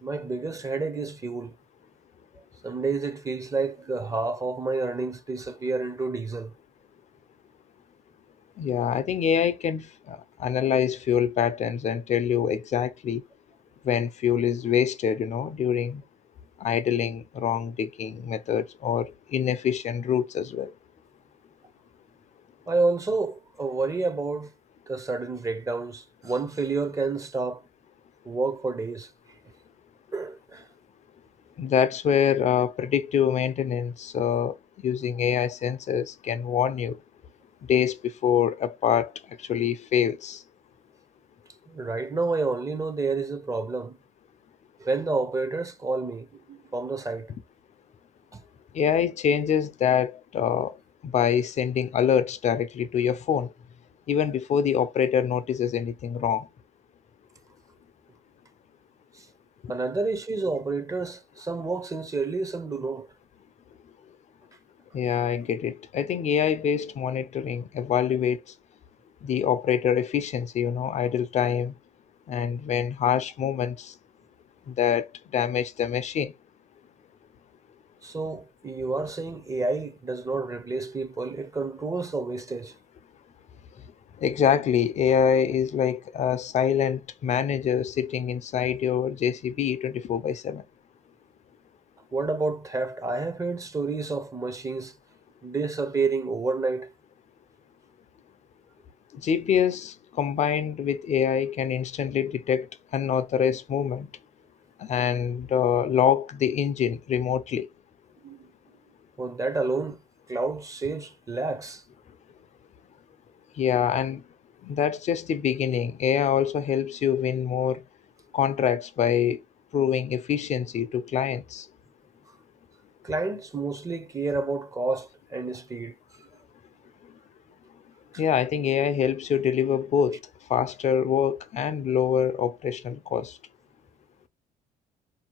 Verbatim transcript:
My biggest headache is fuel. Some days it feels like uh, half of my earnings disappear into diesel. Yeah, I think A I can uh, analyze fuel patterns and tell you exactly when fuel is wasted, you know, during idling, wrong digging methods, or inefficient routes as well. I also uh, worry about the sudden breakdowns. One failure can stop work for days. That's where uh, predictive maintenance uh, using A I sensors can warn you days before a part actually fails. Right now, I only know there is a problem when the operators call me from the site. A I changes that uh, by sending alerts directly to your phone even before the operator notices anything wrong. Another issue is operators. Some work sincerely, some do not. Yeah, I get it. I think A I based monitoring evaluates the operator efficiency, you know, idle time, and when harsh movements that damage the machine. So, you are saying A I does not replace people, it controls the wastage. Exactly. A I is like a silent manager sitting inside your J C B twenty-four by seven. What about theft? I have heard stories of machines disappearing overnight. G P S combined with A I can instantly detect unauthorized movement and uh, lock the engine remotely. For that alone, cloud saves lakhs. Yeah, and that's just the beginning. A I also helps you win more contracts by proving efficiency to clients. Clients mostly care about cost and speed. Yeah, I think A I helps you deliver both faster work and lower operational cost.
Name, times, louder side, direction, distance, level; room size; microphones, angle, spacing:
voice 1, 0.0-1.5 2.6-6.5 22.7-24.5 24.9-27.6 28.3-29.1 30.1-30.7 41.7-44.0 44.8-47.3 48.3-48.4 59.2-59.3 59.7-63.1 78.0-82.7 92.1-94.9 95.4-96.9 108.2-108.5 109.2-110.0 110.3-111.8 123.0-125.9, right 3 dB, 20° right, 0.6 m, -29 dB
voice 2, 8.6-13.2 13.8-16.0 16.6-20.7 31.6-34.5 34.8-37.0 37.7-40.4 48.7-50.8 51.0-53.5 54.1-56.5 64.9-68.4 69.2-71.8 72.3-73.9 74.7-76.3 84.2-90.6 99.1-102.7 102.9-104.1 104.8-107.7 113.6-114.2 114.6-117.8 118.3-119.4 119.7-121.7 128.2-130.2 130.5-133.4, left 8 dB, 45° left, 0.4 m, -25 dB
4.1 x 2.7 x 2.9 m
cardioid pair, 110°, 17 cm